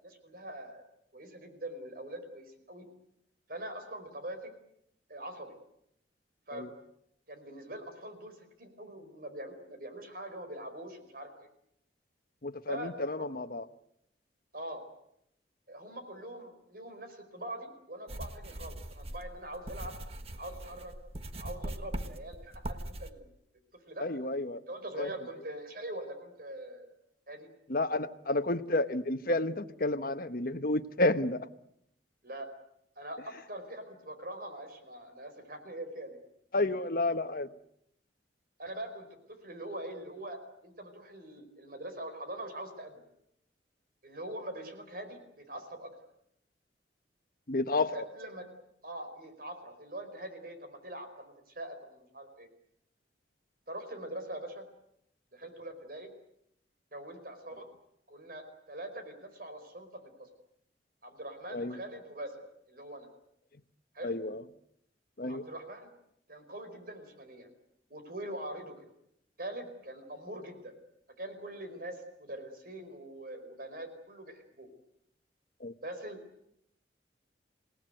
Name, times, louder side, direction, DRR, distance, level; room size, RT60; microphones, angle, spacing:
voice 1, 0.0-0.8 1.1-2.8 3.5-4.5 5.1-5.5 6.5-6.7 7.3-11.5 12.7-13.3 14.5-14.8 15.7-19.9 20.4-20.9 21.4-23.3 23.9-24.0 24.7-26.9 27.3-27.5 32.2-32.5 33.0-36.2 38.6-43.1 44.0-45.9 47.7-48.5 48.8-52.5 53.7-54.6 55.3-56.1 56.9-57.7 58.1-60.3 61.0-62.3 62.7-63.1 63.9-64.1 65.3-65.9 66.3-67.5 67.9-68.9 69.4-70.7 71.2-74.7 75.8-76.2, right 1 dB, 55° right, 7 dB, 5.0 m, -43 dB
voice 2, 12.4-13.6 24.0-24.6 25.0-25.1 27.7-31.5 36.5-37.5 47.5-47.9 61.5-61.8 64.0-64.4 65.2-65.4 75.6-75.7, left 2 dB, 50° left, 9 dB, 1.2 m, -30 dB
sound 1, 18.1-23.1, right 1 dB, 35° right, 1.5 m, -41 dB
27.5 x 18.5 x 9.2 m, 0.76 s
head